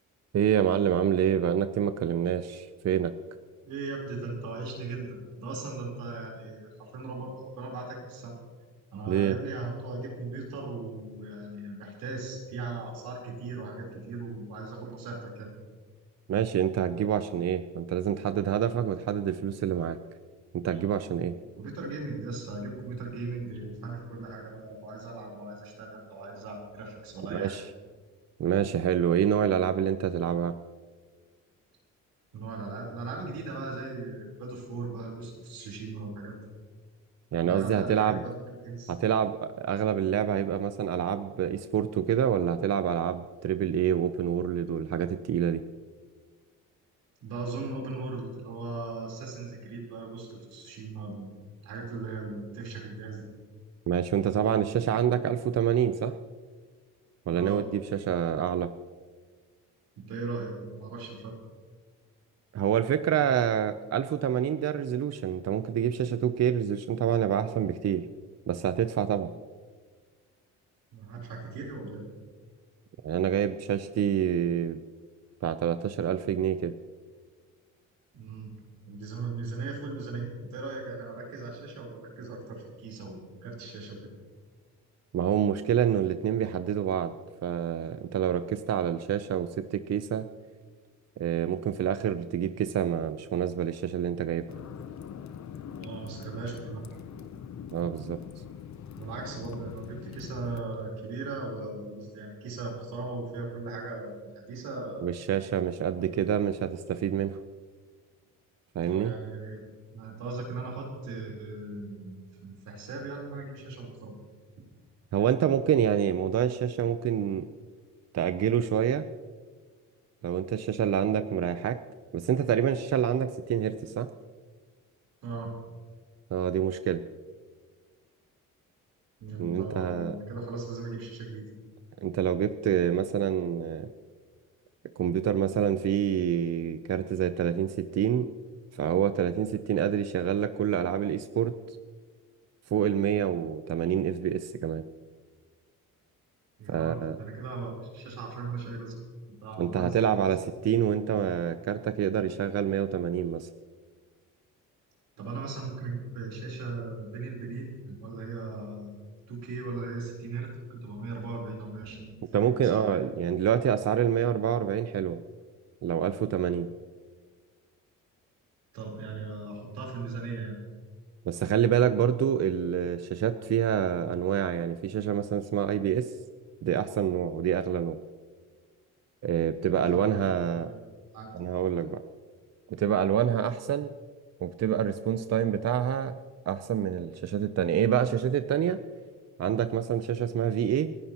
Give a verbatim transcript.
ايه يا معلم، عامل ايه؟ بقالنا كتير ما اتكلمناش. فينك؟ ايه يا ابني، ده انت وحشني جدا. انت اصلا ده انت يعني حرفيا رب- ربنا بعتك بالسما. انا يا ابني ليه؟ هموت واجيب كمبيوتر، ويعني محتاس في اسعار كتير وحاجات كتير، وعايز اخد نصيحتك يعني. ماشي، انت هتجيبه عشان ايه؟ ما انت لازم تحدد هدفك وتحدد الفلوس اللي معاك. انت هتجيبه عشان ايه؟ كمبيوتر جيمنج، يس هجيب كمبيوتر جيمنج ينفعني في كل حاجه بقى، لو عايز العب، لو عايز اشتغل، لو عايز اعمل جرافيكس ولا اي حاجه. ماشي. ماشي حلو. ايه نوع الالعاب اللي انت هتلعبها؟ نوع الالعاب الالعاب الجديده بقى، زي جاد اوف وور بقى، جوست اوف تسوشيما والحاجات دي. يعني قصدي اللعبه اللعبه هتلعب الجديدة. هتلعب اغلب اللعب هيبقى مثلا العاب اي سبورت وكده، ولا هتلعب العاب تريبل اي واوبن وورلد والحاجات التقيلة دي؟ ده اظن اوبن وورلد، اللي هو اساسنز كريد بقى، جوست اوف تسوشيما، الحاجات اللي هي بتفشخ الجهاز دي. ماشي. وانت طبعا الشاشة عندك ألف وثمانين صح؟ ولا ناوي اه. تجيب شاشة اعلى؟ انت ايه رايك؟ انا ما اعرفش الفرق. هو الفكرة ألف وثمانين ده الريزولوشن، انت ممكن تجيب شاشة تو كيه الريزولوشن طبعا يبقى احسن بكتير، بس هتدفع طبعا. هدفع كتير ولا ايه؟ يعني انا جايب شاشتي بتاع تلتاشر ألف جنيه كده. امم ميزانيه ميزانية فوق الميزانيه. انت ايه رايك؟ يعني اركز على الشاشه ولا اركز اكتر في الكيسه وكارت الشاشه وكده؟ ما هو المشكلة انه الاتنين بيحددوا بعض، فانت لو ركزت على الشاشة وسبت الكيسة آه، ممكن في الاخر تجيب كيسة ما مش مناسبة للشاشة اللي انت جايبها. اه، ما استغلهاش كلها. اه بالظبط. بالعكس برضه، يعني لو جبت كيسه كبيره، قصدي يعني كيسه محترمه وفيها كل حاجه حديثه. والشاشة مش قد كده مش هتستفيد منها. اه فاهمني؟ يعني، انت قصدك ان انا احط آه، في في حسابي يعني ان انا اجيب شاشه محترمه. هو انت ممكن يعني موضوع الشاشة ممكن تأجله شوية لو انت الشاشة اللي عندك مريحاك، بس انت تقريبا الشاشة اللي عندك ستين هرتز صح؟ اه. اه دي مشكلة. ان انت ده ده كده خلاص لازم اجيب شاشه جديده. انت لو جبت مثلا كمبيوتر مثلا فيه كارت زي تلاتين ستين، فهو تلاتين ستين قادر يشغل لك كل العاب الاي سبورت فوق ال مية وتمانين اف بي اس كمان. اه، ده انا كده الشاشه حرفيا مالهاش اي لازمه. انت فانت عمال ازيد هتلعب على بس. ستين وانت كارتك يقدر يشغل مية وتمانين مثلا. طب انا مثلا ممكن اجيب شاشه بين البنين، ولا هي تو كيه، ولا هي ستين هرتز، ممكن تبقى مية واربعة واربعين او مية وعشرين انت اف بي ممكن اس. اه يعني دلوقتي اسعار ال مية واربعة واربعين حلوة لو ألف وثمانين. طب يعني احطها في الميزانيه يعني. بس خلي بالك برضو الشاشات فيها انواع، يعني في شاشة مثلا اسمها اي بي اس، دي احسن نوع ودي اغلى نوع. آه، بتبقى لا، انا بجيب الوانها. ال- عادي. انا هقول لك بقى. بتبقى الوانها احسن، وبتبقى الريسبونس تايم بتاعها احسن من الشاشات التانية. ايه بقى الشاشات التانية؟ عندك مثلا شاشة اسمها في اي،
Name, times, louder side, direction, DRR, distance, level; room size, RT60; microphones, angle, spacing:
voice 1, 0.3-3.1 9.1-9.4 16.3-20.0 20.5-21.4 27.3-27.6 28.4-30.6 37.3-38.2 38.9-45.6 53.9-56.2 57.3-58.7 62.5-68.1 68.5-69.3 73.0-74.8 75.4-76.7 85.1-87.1 87.4-90.3 91.2-94.5 97.7-98.2 105.0-107.4 108.8-109.1 115.1-117.5 118.1-119.1 120.2-121.8 122.1-124.1 126.3-127.0 129.4-130.2 132.0-133.9 135.0-138.3 138.7-141.5 142.7-144.8 146.7-147.2 149.6-153.5 162.3-165.2 165.8-166.7 171.3-176.1 176.6-178.0 179.2-180.7 181.3-182.0 182.7-183.9 184.4-186.2 186.5-188.8 189.4-190.9, right 9 dB, 50° right, 11 dB, 0.6 m, -27 dB
voice 2, 3.6-8.3 8.9-15.5 21.6-27.5 32.3-36.4 37.4-38.9 47.2-51.3 51.6-53.3 57.3-57.7 60.0-61.3 70.9-72.1 78.1-78.5 78.9-84.0 95.8-96.8 99.0-105.0 105.9-106.2 108.8-109.6 109.9-114.1 125.2-125.5 129.2-131.5 146.6-148.9 149.3-150.3 155.2-162.9 168.7-170.6 179.7-180.8 181.1-181.5, right 3 dB, 85° right, -1 dB, 4.0 m, -38 dB
sound 1, 94.5-100.6, left 8 dB, 55° left, 0.9 m, -43 dB
28.5 x 11.0 x 3.0 m, 1.5 s
cardioid pair, 80°, 34 cm